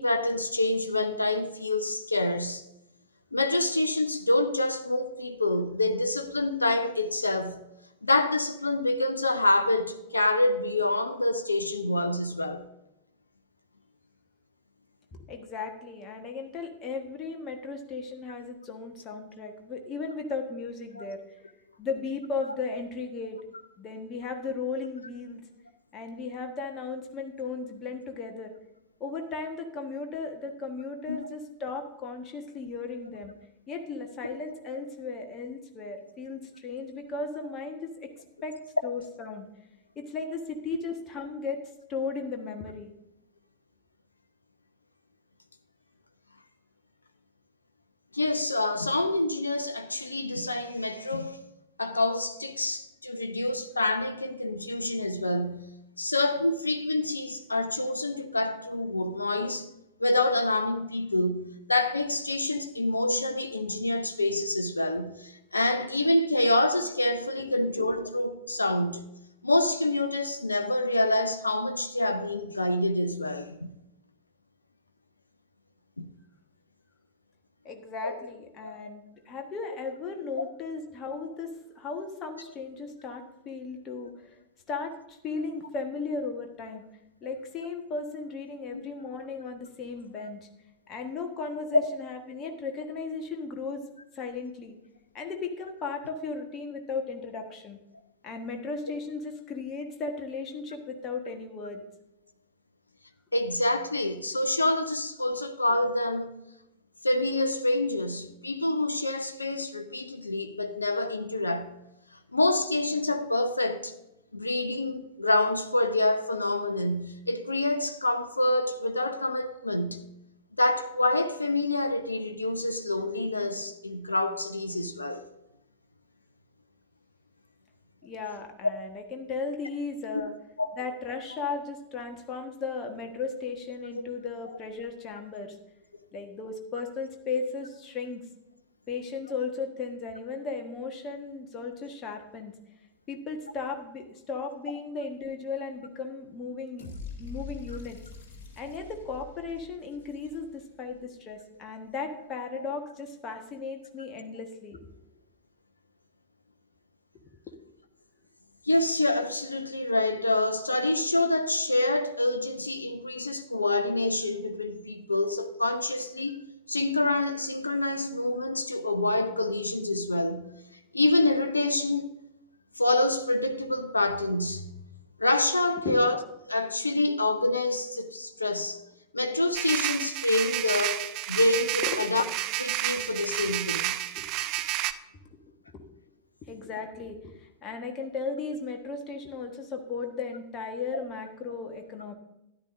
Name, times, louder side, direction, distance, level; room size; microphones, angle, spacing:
voice 1, 0.0-2.6 3.3-7.6 8.0-12.7 21.0-21.1 31.1-31.2 48.1-51.4 51.8-59.7 60.0-69.1 69.4-73.7 76.0-76.1 78.0-78.1 78.6-78.7 88.7-88.8 89.1-89.2 103.3-106.3 107.0-111.7 112.3-113.9 114.3-120.0 120.6-125.2 130.6-130.7 152.6-152.7 158.7-166.4 166.7-170.5 170.9-172.1 172.8-174.7 175.2-176.2 176.5-178.8 179.1-181.0 181.3-182.2 182.6-184.0, left 2 dB, 80° left, 0.6 m, -27 dB
voice 2, 15.1-21.2 21.8-23.4 23.8-25.4 25.9-28.5 29.0-33.3 33.7-38.1 38.4-38.6 38.8-39.5 39.9-41.6 41.9-42.9 67.6-67.7 77.6-84.3 84.7-86.8 87.2-90.5 90.9-93.8 94.1-94.8 95.1-97.8 98.2-101.8 128.0-130.3 130.8-135.5 136.1-138.2 138.9-142.5 143.1-146.9 147.2-148.0 148.6-154.9 157.5-157.6 175.8-176.0 181.8-181.9 184.1-184.3 185.2-185.4 185.7-185.8 186.4-192.1, left 4 dB, 30° left, 1.3 m, -36 dB
sound 1, 146.8-150.9, left 5 dB, 60° left, 1.6 m, -43 dB
sound 2, 179.6-184.9, right 14 dB, 40° right, 0.5 m, -31 dB
12.5 x 10.5 x 2.6 m
figure-of-eight pair, 90°, 0 cm